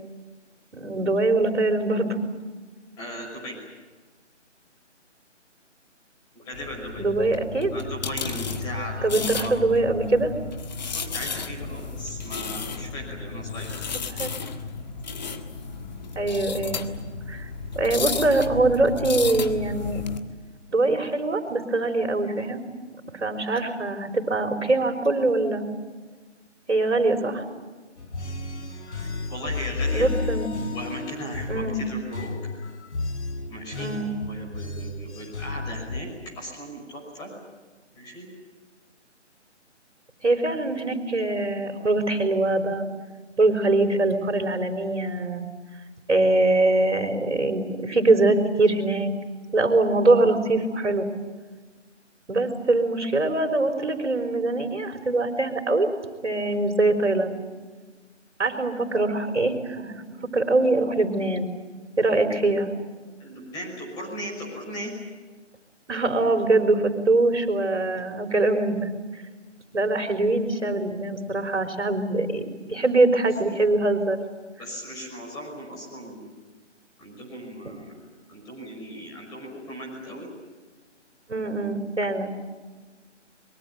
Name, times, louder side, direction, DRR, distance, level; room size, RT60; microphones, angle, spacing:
voice 1, 0.7-2.2 7.0-7.7 9.0-10.3 14.1-14.3 16.2-16.9 17.3-17.4 17.8-20.0 20.7-22.6 23.1-25.6 26.7-27.4 29.9-30.5 31.5-31.8 33.8-34.1 40.2-42.9 43.4-45.5 46.1-49.1 49.5-51.1 52.3-55.9 56.2-57.4 58.4-59.9 60.3-61.5 62.0-62.7 65.9-68.8 69.7-74.2 81.3-82.3, right 2 dB, 65° right, 5 dB, 4.0 m, -23 dB
voice 2, 3.0-3.6 6.3-7.1 7.7-9.5 10.9-13.7 29.3-30.1 30.7-32.4 33.5-33.9 34.3-36.1 36.4-37.3 37.9-38.3 63.2-64.9 74.6-76.3 77.0-80.3, equal, 10° left, -1 dB, 5.9 m, -37 dB
sound 1, 6.5-20.2, left 5 dB, 35° left, 1.7 m, -33 dB
sound 2, 28.0-36.0, left 3 dB, 65° left, 2.6 m, -32 dB
24.5 x 23.0 x 9.1 m, 1.3 s
figure-of-eight pair, 155°, 37 cm